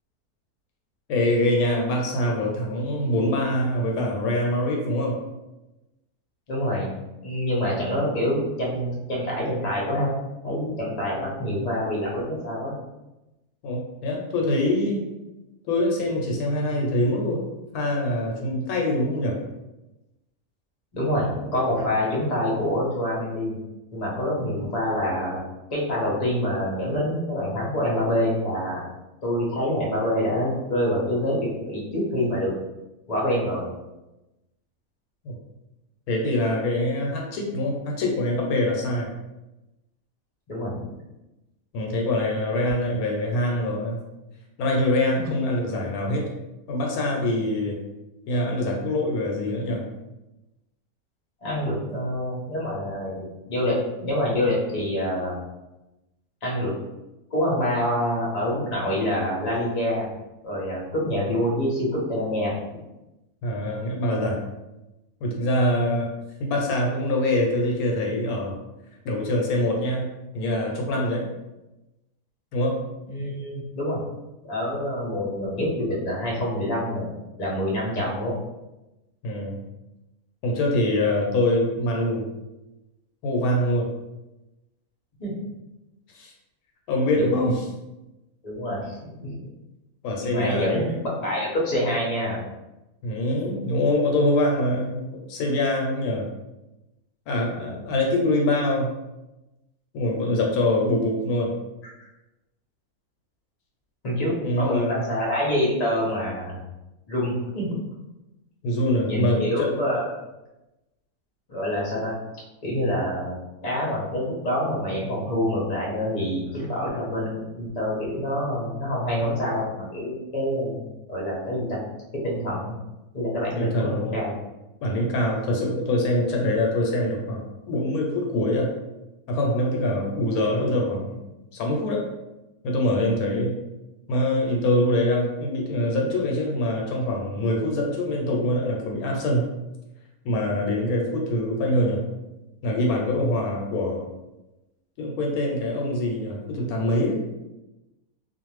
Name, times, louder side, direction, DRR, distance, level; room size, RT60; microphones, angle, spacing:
voice 1, 1.1-5.2 13.6-15.0 15.7-17.5 17.7-19.3 35.2-35.4 36.1-39.1 41.7-44.0 44.6-46.3 46.7-47.8 48.3-49.8 63.4-64.4 65.2-66.1 66.4-68.6 69.0-71.3 72.5-72.8 79.2-79.6 80.4-82.3 83.2-83.9 86.1-86.3 86.9-87.7 90.0-91.1 93.0-96.3 97.3-98.9 99.9-101.5 104.4-105.1 108.6-110.0 123.6-124.2 124.8-128.7 129.3-131.2 131.5-132.0 132.6-133.6 134.1-139.4 140.2-142.0 142.6-144.0 145.0-147.2, left 1 dB, 75° left, 0 dB, 1.0 m, -24 dB
voice 2, 6.5-6.9 7.2-10.1 10.4-12.7 20.9-23.6 23.9-25.4 25.7-28.8 29.2-32.5 33.1-33.7 40.5-40.9 45.2-45.3 51.4-55.4 56.4-56.7 57.3-60.1 60.4-62.8 73.1-74.0 74.4-78.4 85.2-85.3 87.1-87.3 88.4-89.4 90.2-90.9 91.2-92.4 97.5-97.8 104.0-106.6 107.1-107.8 109.0-110.0 111.5-112.2 112.6-121.8 122.1-122.7 123.1-124.4, left 1 dB, 35° left, -5 dB, 0.7 m, -26 dB
2.5 x 2.3 x 3.1 m, 0.99 s
omnidirectional pair, 1.6 m